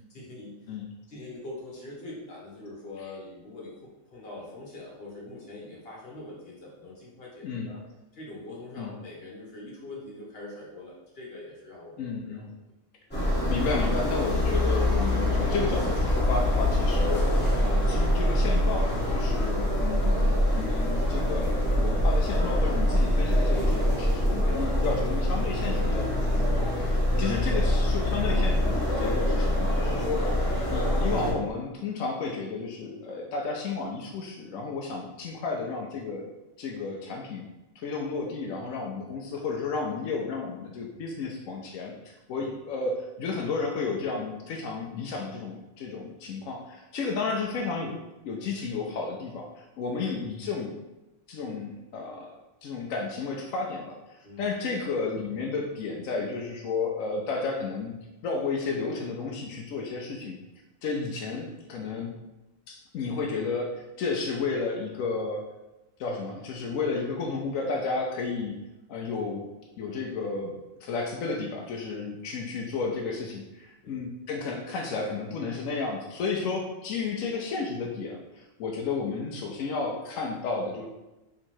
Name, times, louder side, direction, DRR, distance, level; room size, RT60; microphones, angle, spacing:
voice 1, 0.1-0.6 1.1-7.8 8.1-12.4 42.4-42.5 54.2-54.5 73.8-74.0, left 2 dB, 50° left, -4 dB, 1.4 m, -43 dB
voice 2, 12.0-12.5 13.5-36.3 36.6-37.5 37.8-48.0 48.2-50.8 51.3-52.3 52.6-58.0 58.2-60.4 60.8-62.2 62.7-65.5 66.0-68.6 68.9-69.5 69.8-80.9, left 4 dB, 90° left, 1 dB, 1.0 m, -32 dB
sound 1, 13.1-31.3, left 1 dB, 10° left, 1.4 m, -24 dB
3.6 x 2.9 x 4.4 m, 1.0 s
omnidirectional pair, 1.3 m